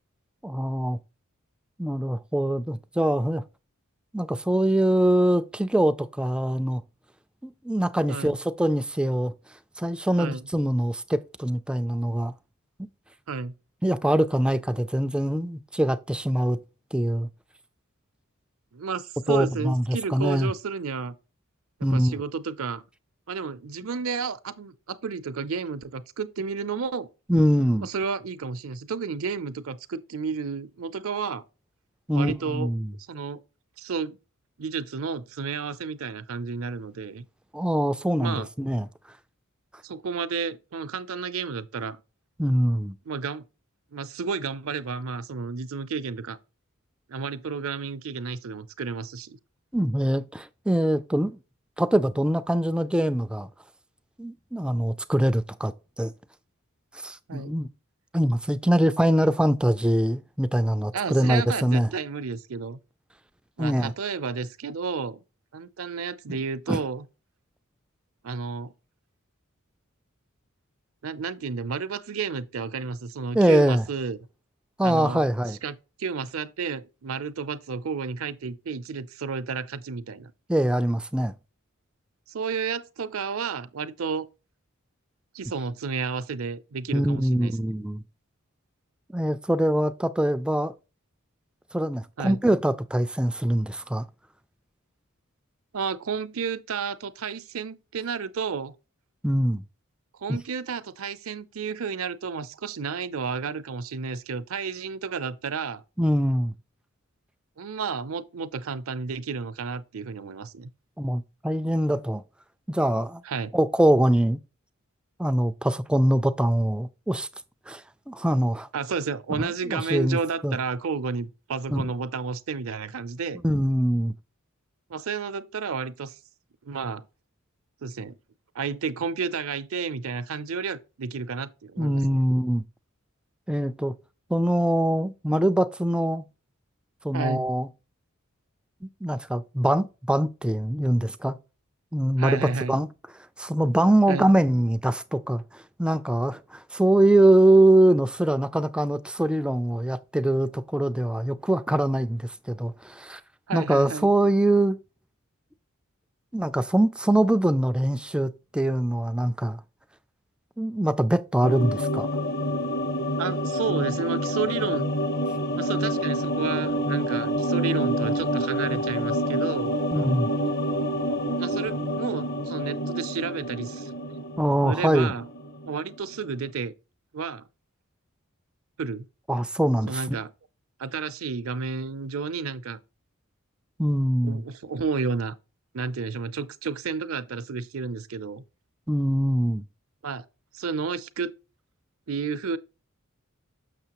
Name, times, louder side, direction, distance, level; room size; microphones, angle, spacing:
voice 1, 0.4-1.0 1.8-3.4 4.1-6.8 7.4-9.3 9.8-12.3 13.8-16.6 16.9-17.3 19.3-20.5 21.8-22.2 27.3-27.9 32.1-32.9 37.5-38.9 42.4-42.9 49.7-51.4 51.8-53.5 54.2-56.1 56.9-57.7 58.1-61.9 63.6-63.9 66.7-66.8 73.4-73.8 74.8-75.6 80.5-81.3 86.9-88.0 89.1-90.7 91.7-94.0 99.2-99.6 100.3-100.4 106.0-106.5 111.0-112.2 112.7-113.2 113.5-114.4 115.2-117.3 117.7-117.8 118.1-118.7 119.7-120.2 120.4-120.6 121.7-121.8 123.4-124.1 131.8-132.6 133.5-133.9 134.3-136.2 137.0-137.7 138.8-141.4 141.9-142.9 143.4-145.4 145.8-153.2 153.5-154.8 156.3-159.6 160.6-162.2 169.9-170.3 174.4-175.1 179.3-180.0 183.8-184.4 188.9-189.6, right 1 dB, 5° right, 0.3 m, -23 dB
voice 2, 8.1-8.4 10.2-10.5 13.3-13.5 18.7-21.2 21.8-22.8 23.3-27.1 27.8-31.4 32.1-32.7 33.1-33.4 33.8-34.2 34.6-37.3 38.2-38.5 39.8-42.0 43.1-43.4 43.9-46.4 47.1-49.4 57.3-57.5 60.9-62.8 63.6-65.2 65.5-67.1 68.2-68.7 71.0-74.2 74.8-80.3 82.3-84.3 85.3-87.7 92.2-92.4 95.7-98.7 100.2-105.8 107.6-110.7 113.2-113.5 118.7-123.4 124.9-126.2 126.6-127.1 127.8-128.2 128.5-132.2 137.1-137.5 142.2-142.8 144.1-144.3 153.5-154.1 163.2-164.9 165.6-169.7 171.4-173.9 174.6-175.2 175.7-176.7 177.1-177.5 178.8-179.1 179.9-180.3 180.8-182.8 184.2-185.4 185.7-188.4 190.0-190.2 190.5-191.3 192.1-192.6, right 5 dB, 75° right, 0.6 m, -31 dB
sound 1, 161.4-176.0 176.2-176.3, equal, 45° left, 0.9 m, -28 dB
6.7 x 6.2 x 2.9 m
head